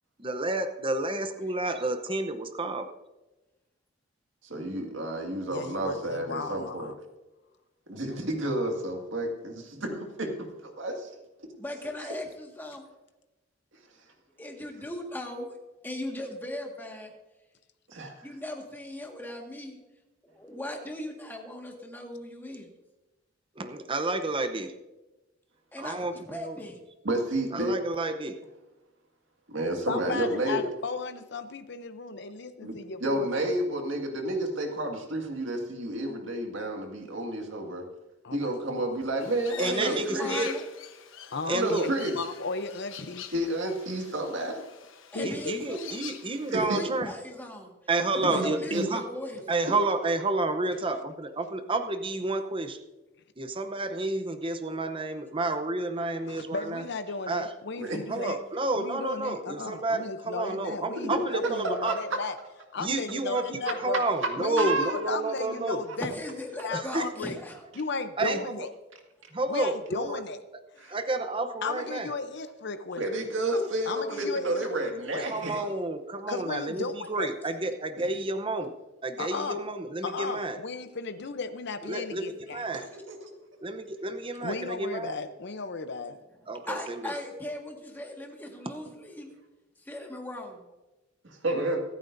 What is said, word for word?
The last the last school I attended was Carver. So you uh, you was yeah, on the north side at some point. This nigga was so fucking stupid. But can I ask you something? If you do know and you just verified, you never seen him without me, why do you not want us to know who you is? I like it like this. And I, I want to know. But see, I like it like this. Man, somebody, somebody out of four hundred some people in this room, they listen to you. Your neighbor, nigga, the nigga stay across the street from you that see you every day bound to be on this hoe, bro. He gonna come up and be like, man, and that nigga still. And look, or your auntie. His auntie so bad. He, he, he, he can go on church. Hey, hold on. If, if, hey, hold on. Hey, hold on. Real talk. I'm gonna, I'm gonna, I'm gonna give you one question. If somebody here can guess what my name, my real name is right now. We're not doing I, that. We ain't hold on. No, no, no, no. If somebody, hold on, no. I'm, I'm gonna come up. You, you want people? Hold on. No, no, no, no, no, no. You ain't doing it. Hold on. We ain't doing it. I got an offer right now. I'm gonna give you an history question. I'm gonna give you an history. Come on, come on now. Let me be great. I get, I gave you your moment. I gave uh-uh. you your moment. Let me uh-uh. get mine. We ain't finna do that. We're not playing let, against mine. Let me get, let me get mine. We ain't gonna worry about it. We ain't gonna worry about it. Okay. Hey, hey, Ken, what you said? Let me get some loose leaves. Set me wrong.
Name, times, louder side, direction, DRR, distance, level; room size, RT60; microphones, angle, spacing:
voice 1, 0.2-2.9 23.6-24.7 25.8-26.6 27.5-28.4 39.6-40.5 41.5-41.9 45.2-47.1 47.9-49.0 49.5-52.8 53.4-56.8 57.3-57.5 58.1-62.0 62.8-65.8 66.7-67.1 68.2-68.7 69.3-70.2 70.9-72.1 75.2-78.7 79.0-80.6 81.8-82.8 83.6-85.1 86.5-87.1, right 2 dB, 25° right, 8 dB, 0.8 m, -30 dB
voice 2, 4.4-6.9 7.9-11.1 17.9-18.1 27.0-27.8 29.5-30.6 32.6-32.7 33.0-37.9 38.3-40.3 41.4-42.2 43.3-44.6 46.5-46.8 48.2-48.9 49.6-49.7 57.8-58.0 60.9-62.0 64.6-65.0 70.8-70.9 73.0-75.7 82.9-83.3 91.4-91.8, right 1 dB, 70° right, 2 dB, 2.0 m, -30 dB
voice 3, 5.5-6.9 29.9-33.3 38.2-38.5 41.3-43.2 45.1-45.8 56.3-58.4 58.7-62.4 62.7-64.0 64.4-66.2 66.6-67.4 67.8-68.7 69.5-70.4 70.7-71.0 71.6-73.0 73.9-74.7 75.1-75.3 76.3-77.3 79.2-79.7 80.0-82.9 84.4-86.2, left 4 dB, 60° left, 9 dB, 0.7 m, -35 dB
voice 4, 11.6-12.8 14.4-15.4 15.8-17.1 18.2-19.8 20.2-22.7 25.7-26.8 39.5-40.6 45.1-45.9 46.6-47.7 48.3-49.4 66.0-67.7 86.6-89.3 89.8-90.7, left 1 dB, 10° left, 1 dB, 1.7 m, -38 dB
Crow, 39.2-46.5, left 8 dB, 75° left, 1.1 m, -44 dB
25.0 x 9.2 x 2.6 m, 1.1 s
head